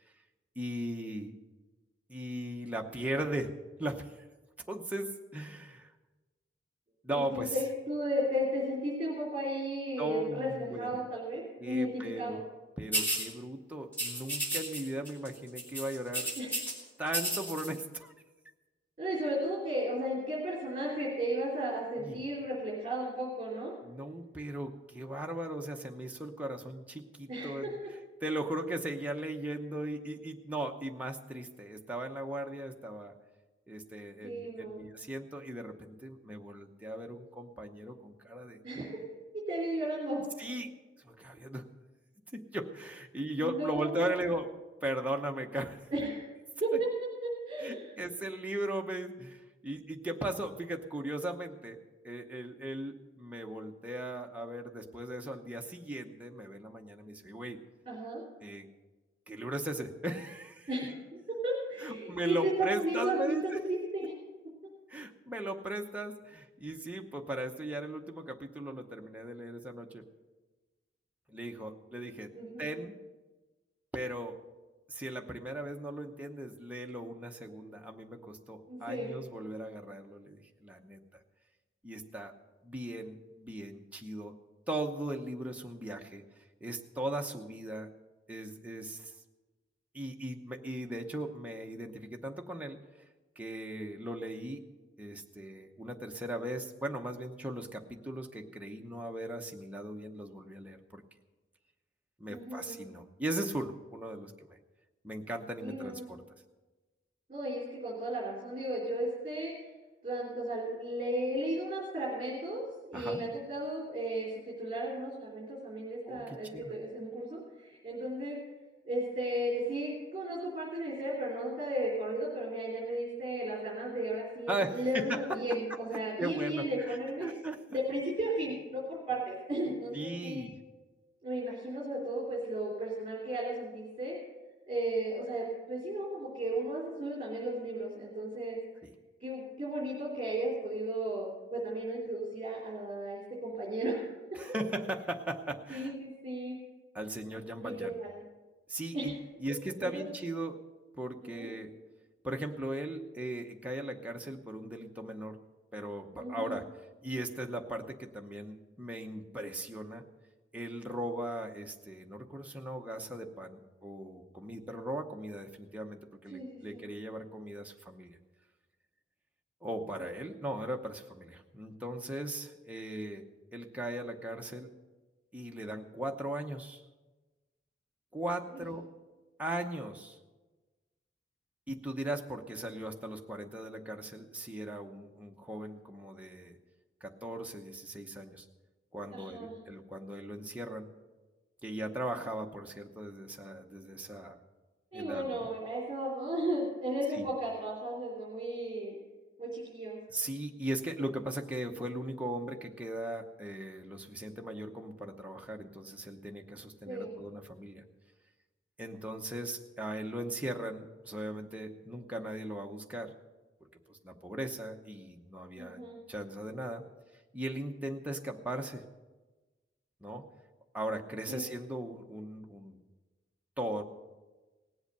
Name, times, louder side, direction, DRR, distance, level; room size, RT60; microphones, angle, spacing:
voice 1, 0.6-1.4 2.1-3.5 3.8-4.1 4.7-5.9 7.0-7.5 10.0-11.0 11.6-12.4 12.8-16.3 17.0-18.1 22.0-22.2 23.8-27.7 28.2-33.1 33.7-38.6 40.4-40.7 41.0-41.7 42.3-44.5 44.8-45.9 46.7-46.8 47.6-51.8 52.0-57.6 58.4-58.7 59.3-60.7 61.8-63.6 64.9-70.0 71.3-72.3 72.6-72.9 73.9-74.4 74.9-81.0 81.8-82.3 82.6-84.3 84.7-86.2 86.6-87.9 88.3-89.1 89.9-92.8 93.4-94.6 95.0-101.0 102.2-104.6 105.0-106.2 112.9-113.2 116.1-116.7 124.5-125.3 125.7-125.8 126.2-127.6 129.9-130.6 138.8-138.9 144.3-145.9 146.9-147.9 148.7-149.1 149.4-150.6 150.9-151.7 152.2-155.4 155.7-156.7 157.0-160.0 160.5-168.2 169.6-173.2 173.5-174.7 175.3-176.8 178.1-178.9 179.4-180.2 181.7-186.6 187.0-188.5 188.9-190.9 191.6-194.4 194.9-195.4 197.1-197.3 200.1-207.8 208.8-213.1 213.9-215.8 216.1-216.8 217.3-218.8 220.0-220.2 220.7-222.8 223.6-223.8, right 1 dB, 10° right, 2 dB, 0.9 m, -38 dB
voice 2, 7.1-12.4 16.4-16.5 19.0-23.7 27.3-27.7 34.2-34.9 38.6-39.0 39.3-40.2 43.4-44.2 45.9-46.2 46.6-46.9 47.2-47.9 57.9-58.2 60.7-64.2 72.3-72.7 78.7-79.1 102.3-102.8 105.6-106.1 107.3-109.5 110.0-112.6 112.9-118.4 118.9-127.3 127.7-130.4 131.2-134.1 134.7-138.6 139.2-144.1 145.7-146.6 147.6-148.2 148.9-149.1 149.8-150.0 151.2-151.5 156.2-156.5 166.3-166.8 178.5-178.6 189.1-189.5 194.9-199.0 199.4-200.0 206.9-207.1 215.6-216.0 221.3-221.5, right 1 dB, 30° right, -4 dB, 3.3 m, -35 dB
sound 1, 12.9-13.3 13.9-14.8 15.1-15.3 15.6-16.7 17.1-17.7, right 1 dB, 10° left, 3.8 m, -32 dB
18.0 x 8.0 x 6.7 m, 1.2 s
head